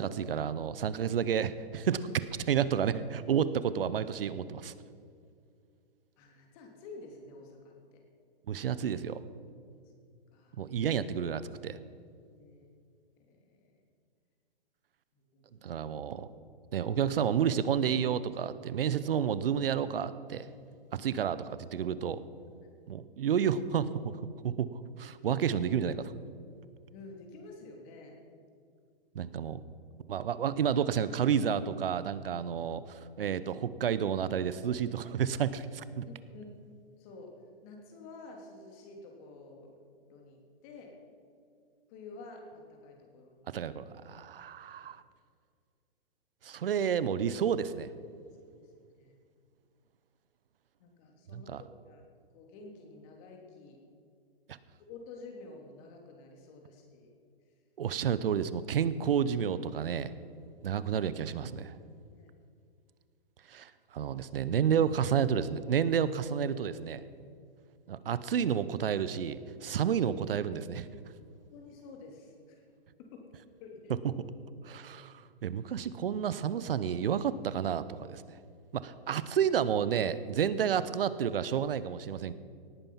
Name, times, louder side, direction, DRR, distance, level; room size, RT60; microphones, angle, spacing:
voice 1, 0.0-4.7 8.5-9.2 10.6-11.8 15.6-16.3 16.7-20.5 20.9-22.2 22.9-24.2 24.4-24.7 25.0-26.1 29.1-29.6 30.1-36.1 43.5-45.0 46.4-47.9 51.3-51.6 57.8-60.1 60.6-61.8 63.5-67.0 67.9-70.9 74.0-74.1 74.6-75.1 75.4-78.2 78.7-82.3, right 8 dB, 70° right, 15 dB, 0.8 m, -30 dB
voice 2, 6.2-8.0 10.3-10.6 12.2-12.7 13.3-13.7 15.1-15.6 22.6-22.7 26.9-28.2 36.0-36.5 37.0-37.3 37.6-39.7 40.1-40.9 41.9-43.5 48.5-49.2 50.8-52.0 52.3-53.8 54.8-57.1 62.1-62.3 71.5-72.6 73.0-73.2 73.6-73.9, left 3 dB, 35° left, 2 dB, 3.0 m, -50 dB
18.0 x 8.9 x 5.6 m, 2.2 s
hypercardioid pair, 130°, 30 cm